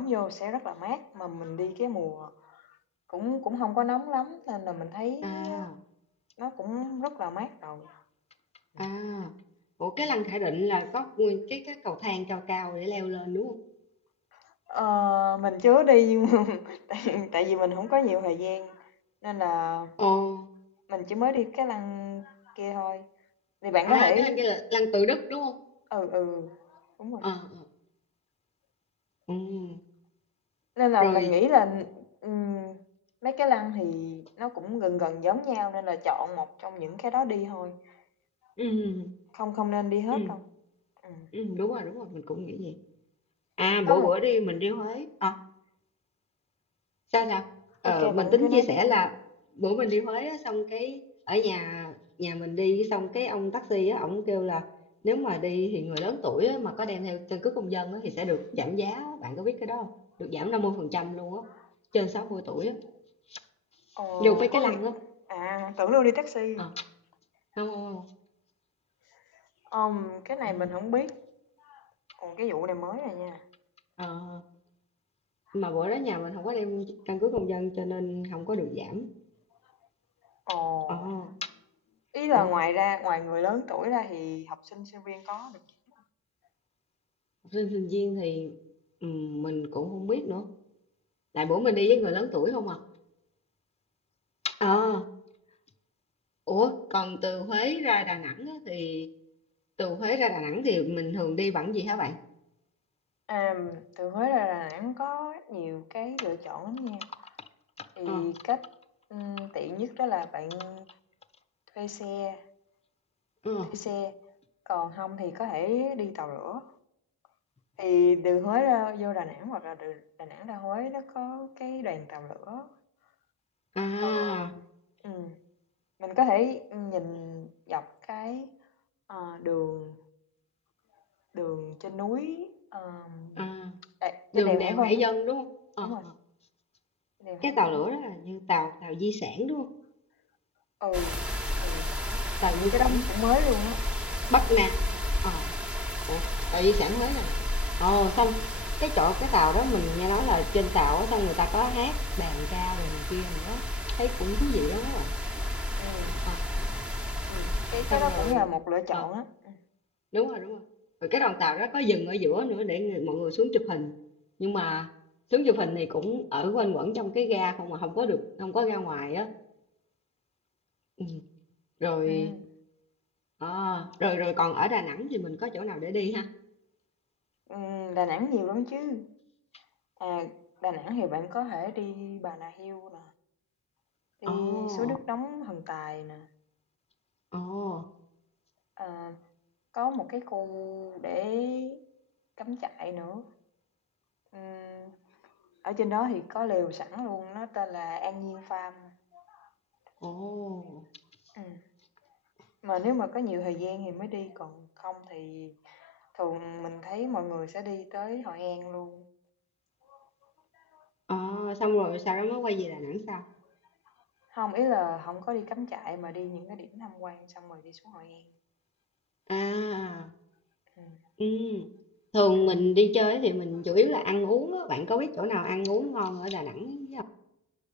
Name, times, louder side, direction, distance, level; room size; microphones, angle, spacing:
voice 1, 0.0-2.3 3.1-5.7 6.4-7.9 8.8-8.9 14.7-18.7 19.2-19.9 20.9-22.2 22.6-23.0 23.6-24.4 25.9-26.5 27.0-27.2 30.8-31.9 32.2-32.8 33.2-37.7 39.4-40.4 41.0-41.3 43.9-44.1 47.8-48.6 64.0-64.7 65.3-66.7 69.7-71.1 72.2-73.4 80.5-81.1 82.1-84.5 84.7-85.6 103.3-107.0 108.0-108.6 109.1-110.8 111.8-112.4 113.7-114.1 114.7-116.6 117.8-122.7 124.0-124.5 125.0-125.3 126.0-128.5 129.1-130.0 131.3-133.5 134.0-135.0 135.8-136.0 137.2-137.5 140.8-141.2 141.6-141.9 142.5-143.8 155.8-156.2 157.3-159.2 172.1-172.3 177.5-179.1 180.0-180.3 180.6-183.0 184.2-186.2 188.8-189.2 189.8-191.8 192.4-193.2 194.3-194.9 195.6-198.9 201.4-201.6 202.6-205.5 206.2-209.0 214.4-217.6 217.9-218.2 220.8-221.0, left 10 dB, 85° left, 0.5 m, -29 dB
voice 2, 5.2-5.8 8.8-9.3 9.8-13.5 20.0-20.5 23.9-25.5 27.2-27.6 29.3-29.8 31.0-31.3 38.6-39.1 40.1-40.4 41.3-42.7 43.6-45.3 47.1-47.4 47.8-49.1 49.6-51.0 51.3-54.6 55.0-59.9 60.2-61.4 61.9-62.8 63.3-63.4 64.2-64.9 66.6-66.7 67.6-68.0 70.5-70.8 74.0-74.4 75.5-79.1 80.9-81.3 82.4-82.5 87.5-88.5 89.0-90.4 91.3-92.8 94.4-95.0 96.5-99.1 99.8-102.2 107.8-108.2 113.4-113.7 123.8-124.5 133.4-133.8 134.3-135.5 135.8-136.1 137.4-139.7 142.4-143.1 144.3-144.9 145.2-145.5 146.1-146.2 146.5-147.5 147.8-148.4 148.8-153.6 154.0-155.1 156.3-156.4 157.9-158.5 158.9-159.1 160.1-160.6 161.0-163.9 164.4-164.9 165.3-169.3 171.0-171.2 171.8-172.3 173.4-176.3 184.3-185.0 187.3-187.8 200.0-200.8 211.1-213.2 219.3-220.1 221.2-221.7 222.1-227.0, left 4 dB, 15° left, 0.7 m, -28 dB
sound 1, 140.9-158.3, left 1 dB, 5° right, 1.1 m, -31 dB
9.9 x 7.0 x 6.8 m
wide cardioid pair, 85°, 36 cm